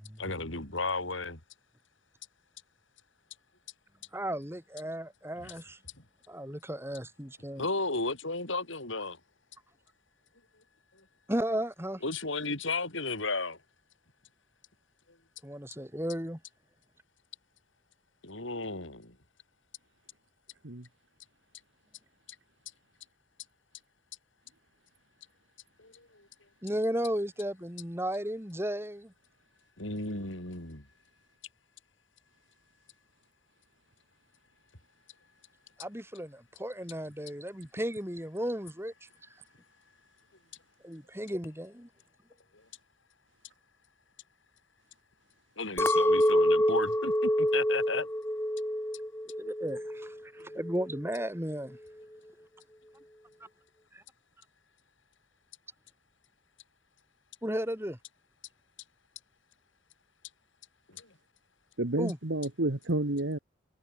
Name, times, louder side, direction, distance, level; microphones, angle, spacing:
voice 1, 0.2-1.4 5.4-5.5 7.6-9.2 12.0-13.6 18.2-19.1 25.8-26.0 29.8-30.8 45.6-48.1 61.0-61.1, left 3 dB, 70° left, 6.0 m, -34 dB
voice 2, 4.1-5.8 6.3-7.7 11.3-12.0 15.4-16.4 26.6-29.1 35.8-38.9 40.8-41.9 49.4-51.8 53.9-54.0 57.4-58.0 62.0-62.2, equal, 10° right, 7.7 m, -34 dB
Chink clink, 45.8-50.2 50.5-51.1, equal, 10° left, 6.4 m, -27 dB
voice 3, 61.8-63.4, right 2 dB, 65° right, 1.7 m, -30 dB
head